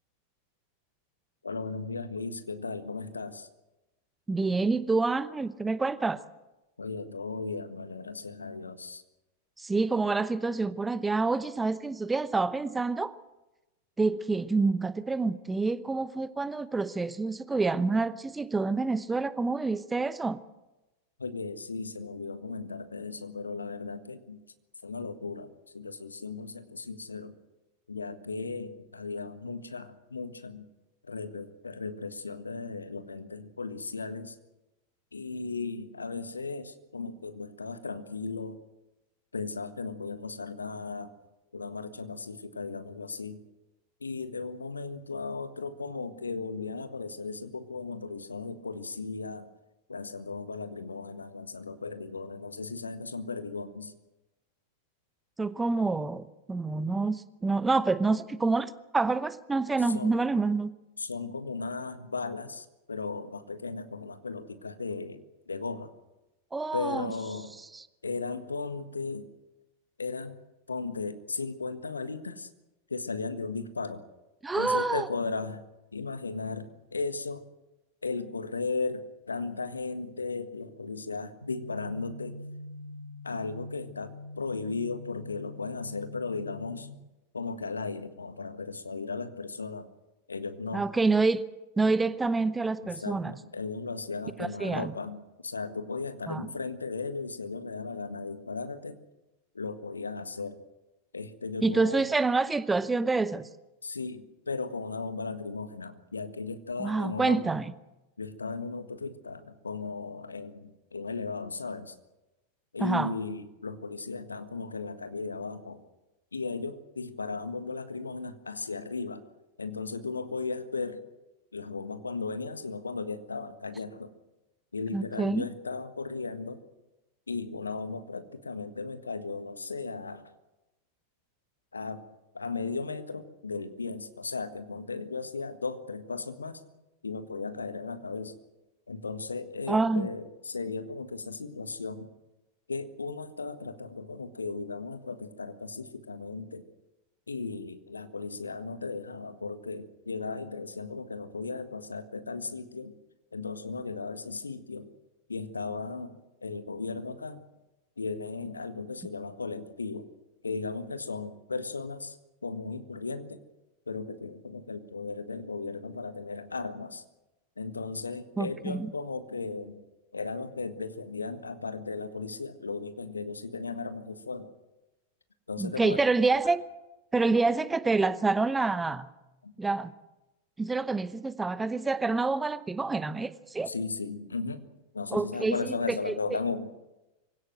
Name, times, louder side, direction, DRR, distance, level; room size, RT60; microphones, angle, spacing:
voice 1, 1.4-3.5 6.8-9.0 21.2-24.4 24.8-27.4 27.9-30.7 31.0-34.3 35.1-38.6 39.3-41.1 41.5-43.4 44.0-49.5 49.9-53.9 59.9-60.1 61.0-65.9 66.7-67.5 68.0-69.3 70.0-70.4 70.7-72.5 72.9-74.0 74.6-75.7 75.9-77.4 78.0-82.4 83.2-86.9 87.3-89.9 90.3-90.9 92.8-99.0 99.5-100.6 101.1-102.0 103.8-107.5 108.2-111.9 112.7-115.8 116.3-119.2 119.6-121.0 121.5-124.1 124.7-126.6 127.3-130.3 131.7-132.0 132.3-136.6 137.0-138.3 138.9-142.1 142.7-146.6 147.3-152.9 153.3-154.9 155.3-157.4 158.0-160.1 160.4-162.2 162.4-163.4 163.9-167.0 167.6-169.8 170.1-174.5 175.5-176.0 179.4-179.5 183.7-184.6 184.9-186.7, left 4 dB, 75° left, 11 dB, 1.6 m, -36 dB
voice 2, 4.3-6.2 9.6-13.1 14.0-20.4 55.4-60.7 66.5-67.1 67.6-67.9 74.4-75.1 90.7-91.4 91.8-93.4 94.4-94.9 96.3-96.5 101.6-103.5 106.8-107.7 112.8-113.1 124.9-125.5 139.7-140.1 168.4-168.9 175.6-176.6 177.1-179.1 179.6-179.9 180.6-183.7 185.1-186.1, right 3 dB, 10° right, 15 dB, 0.9 m, -27 dB
sound 1, 81.4-86.9, left 2 dB, 85° right, 3.9 m, -43 dB
25.0 x 17.0 x 7.7 m, 1.0 s
figure-of-eight pair, 90°, 0 cm